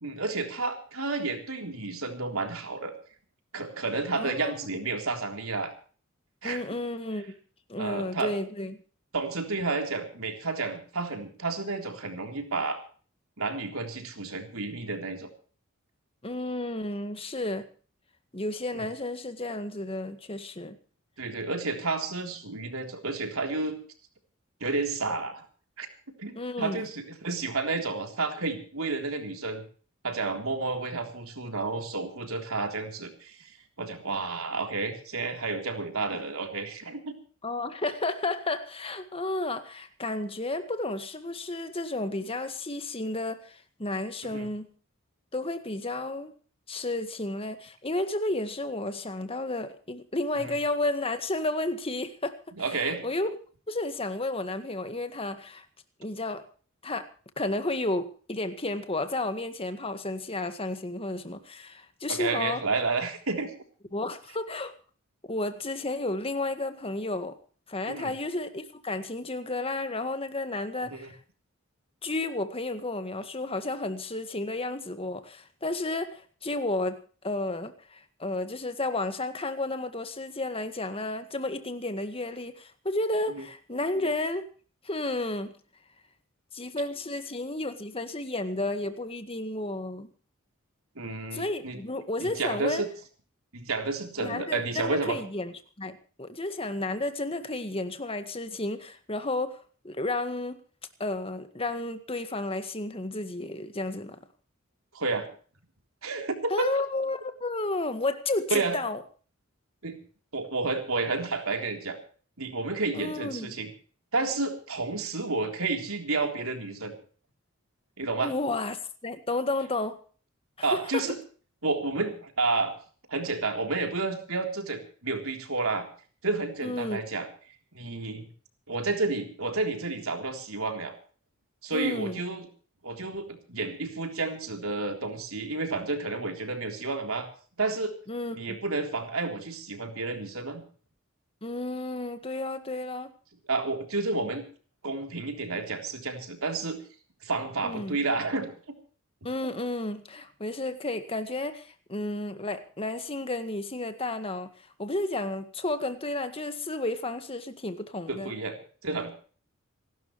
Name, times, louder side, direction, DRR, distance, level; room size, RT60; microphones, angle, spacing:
voice 1, 0.0-2.9 3.5-5.7 6.4-6.6 7.8-8.4 9.1-12.8 13.4-15.3 18.7-18.9 21.2-23.8 24.6-25.5 25.8-25.9 26.2-29.6 30.0-37.1 44.2-44.5 50.4-50.5 52.5-53.1 62.1-63.5 67.9-68.1 70.8-71.1 83.3-83.5 91.0-91.8 92.2-92.9 93.5-95.2 104.9-105.3 106.0-106.7 108.5-108.8 109.8-110.0 110.3-112.0 112.4-113.7 114.1-116.9 118.0-118.3 120.6-121.2 121.6-122.8 123.1-125.9 126.2-127.3 127.7-128.3 128.7-130.9 131.6-132.5 132.8-137.3 137.6-137.9 138.3-140.6 143.5-144.4 144.8-146.8 147.2-148.5 158.1-158.6 158.8-159.1, right 3 dB, 85° right, 5 dB, 3.6 m, -31 dB
voice 2, 4.2-4.7 6.4-7.4 7.7-8.8 16.2-17.7 18.3-20.8 26.4-26.8 37.4-44.7 45.3-46.3 46.7-52.4 52.6-53.3 53.7-55.7 56.0-56.5 56.8-57.1 57.4-62.6 63.9-64.7 65.3-67.4 67.7-71.2 72.0-77.0 77.2-84.5 84.8-85.6 86.5-90.1 91.3-92.8 94.2-95.5 95.8-100.6 101.0-104.2 106.5-109.0 112.9-113.6 118.2-120.0 120.7-121.0 126.6-127.0 131.7-132.2 138.1-138.6 141.4-143.1 147.6-148.0 149.2-154.5 154.8-158.3, left 2 dB, 25° left, 9 dB, 1.8 m, -32 dB
27.5 x 12.5 x 3.2 m, 0.42 s
head